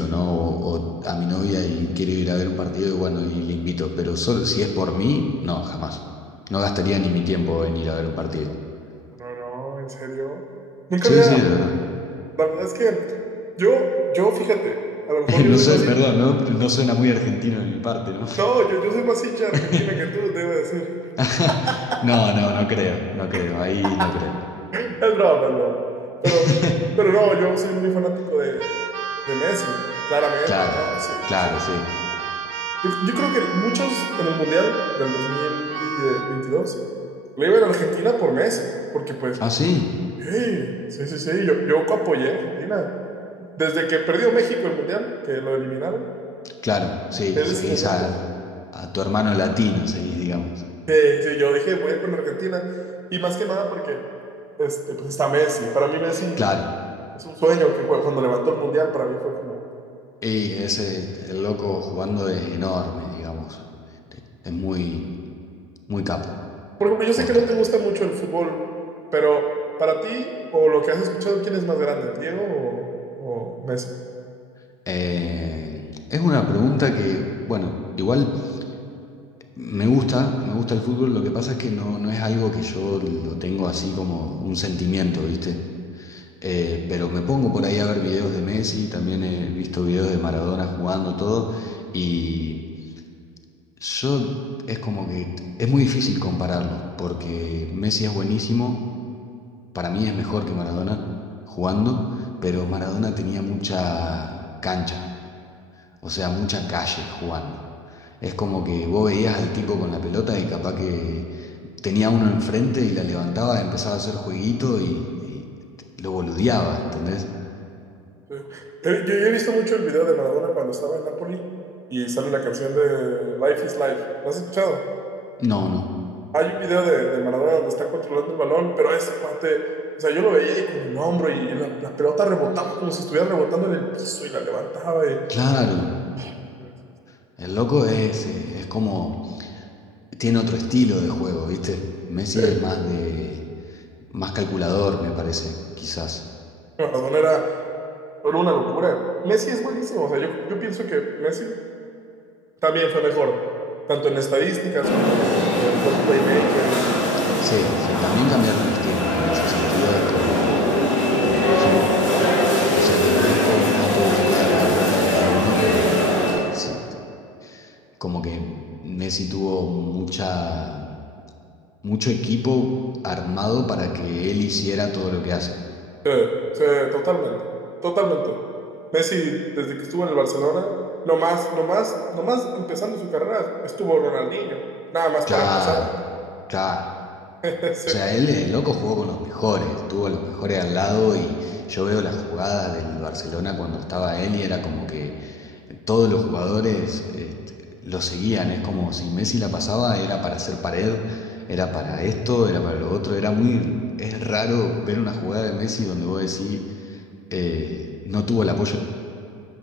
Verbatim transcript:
¿no? O, o a mi novia y quiero ir a ver un partido y bueno, y le invito, pero solo si es por mí, no, jamás. No gastaría ni mi tiempo en ir a ver un partido. No, no, ¿en serio? Nunca Sí, había... sí, de verdad. La verdad es que yo, yo, fíjate, a lo mejor yo No soy sé, más... perdón, ¿no? No suena muy argentino de mi parte, ¿no? No, yo, yo soy más hincha de Argentina que tú, debo decir. No, no, no creo, no creo, ahí no creo. Es broma, es broma. Pero, pero no, yo soy muy fanático de, de Messi, claramente. Claro, ¿no? Sí, claro, sí. Yo, yo creo que muchos en el Mundial del dos mil veintidós le iban a Argentina por Messi, porque pues... Ah, sí. Sí, sí, sí, sí, yo, yo apoyé a Argentina. Desde que perdió México el Mundial, que lo eliminaron. Claro, sí, seguís a, a tu hermano latino, seguís, digamos. Sí, sí, yo dije, voy a ir con Argentina. Y más que nada porque este, pues está Messi. Para mí Messi claro. es un sueño que cuando levantó el Mundial para mí fue como... Y ese, el loco jugando es enorme, digamos. Es muy, muy capo. Por ejemplo, yo sé que no te gusta mucho el fútbol, pero para ti, o lo que has escuchado, ¿quién es más grande, Diego o, o Messi? Eh, es una pregunta que, bueno, igual me gusta, me gusta el fútbol, lo que pasa es que no, no es algo que yo lo tengo así como un sentimiento, ¿viste? Eh, pero me pongo por ahí a ver videos de Messi, también he visto videos de Maradona jugando todo, y yo es como que es muy difícil compararlo, porque Messi es buenísimo, para mí es mejor que Maradona jugando, pero Maradona tenía mucha cancha, o sea, mucha calle jugando. Es como que vos veías al tipo con la pelota y capaz que tenía uno enfrente y la levantaba, empezaba a hacer jueguito y lo boludeaba, ¿entendés? Yo he visto mucho el video de Maradona cuando estaba en Napoli y sale la canción de Life is Life. ¿Lo has escuchado? No, no. Hay un video de, de Maradona donde está controlando el balón, pero ese cuate, o sea, yo lo veía ahí con el hombro y la, la pelota rebotaba como si estuviera rebotando en el piso y la levantaba. Y... Claro. El loco es, es como... Tiene otro estilo de juego, ¿viste? Messi sí. es más de... Más calculador, me parece, quizás. Maradona era, era una locura. Messi es buenísimo. O sea, yo, yo pienso que Messi también fue mejor. Tanto en estadísticas como en playmaker. Sí, sí, también cambiaron el estilo. En ese sentido de que... Sí. O sea, de sí. Como que Messi tuvo mucha... mucho equipo armado para que él hiciera todo lo que hace. Sí, sí, totalmente, totalmente. Messi, desde que estuvo en el Barcelona, no más, no más, no más empezando su carrera, estuvo Ronaldinho, nada más claro, para empezar. Claro. sí. O sea, él, el loco, jugó con los mejores, tuvo los mejores al lado y yo veo las jugadas del Barcelona cuando estaba él y era como que todos los jugadores eh, lo seguían, es como si Messi la pasaba, era para hacer pared, era para esto, era para lo otro, era muy... Es raro ver una jugada de Messi donde vos decís, eh, no tuvo el apoyo.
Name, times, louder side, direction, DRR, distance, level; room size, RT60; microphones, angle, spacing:
voice 1, 0.0-6.0 6.5-8.5 11.0-11.7 15.3-18.4 19.5-20.1 21.2-24.3 26.2-26.7 30.5-30.8 31.3-31.9 39.4-39.9 46.6-48.2 48.7-50.5 56.1-56.7 60.2-63.6 64.1-65.1 65.9-66.3 67.2-67.3 74.9-78.6 79.6-85.6 86.0-92.6 93.8-94.3 94.7-95.3 95.6-98.8 99.7-101.0 101.5-105.0 106.0-107.6 107.9-111.5 111.8-115.4 116.0-117.2 125.4-125.9 135.3-135.9 137.4-139.6 140.2-141.8 142.1-143.4 143.7-143.8 144.1-146.2 157.4-160.6 161.2-161.9 162.7-165.9 166.3-166.8 167.4-167.7 168.0-170.9 171.8-172.7 173.0-175.6 185.3-185.9 186.5-186.9 187.9-197.3 197.8-207.0 207.3-208.8, left 4 dB, 20° left, 6 dB, 0.7 m, -23 dB
voice 2, 9.2-10.4 10.9-11.4 12.4-13.0 13.6-14.8 15.1-15.9 18.4-20.9 21.7-22.0 23.8-24.1 24.7-25.8 26.2-26.6 27.0-28.9 29.3-29.8 30.1-31.7 32.8-36.7 37.4-39.4 40.2-40.7 41.0-42.9 43.6-46.1 47.4-48.1 50.9-52.6 53.1-54.0 54.6-56.5 57.1-59.6 66.8-68.6 69.1-69.4 69.8-73.9 118.3-121.4 121.9-124.8 126.3-129.6 130.0-135.2 136.2-136.3 136.6-136.7 142.3-142.5 146.8-147.4 148.2-151.5 152.6-153.4 153.9-157.1 176.0-177.4 177.8-178.4 178.9-180.7 181.0-184.6 184.9-185.8 187.4-188.0, right 3 dB, 20° right, 5 dB, 0.7 m, -22 dB
Keyboard (musical), 28.6-36.3, right 7 dB, 80° right, 0.5 m, -29 dB
Cafe busy with children, 154.8-166.3, left 1 dB, 90° left, 1.4 m, -20 dB
10.0 x 5.9 x 3.4 m, 2.6 s
hypercardioid pair, 75°, 16 cm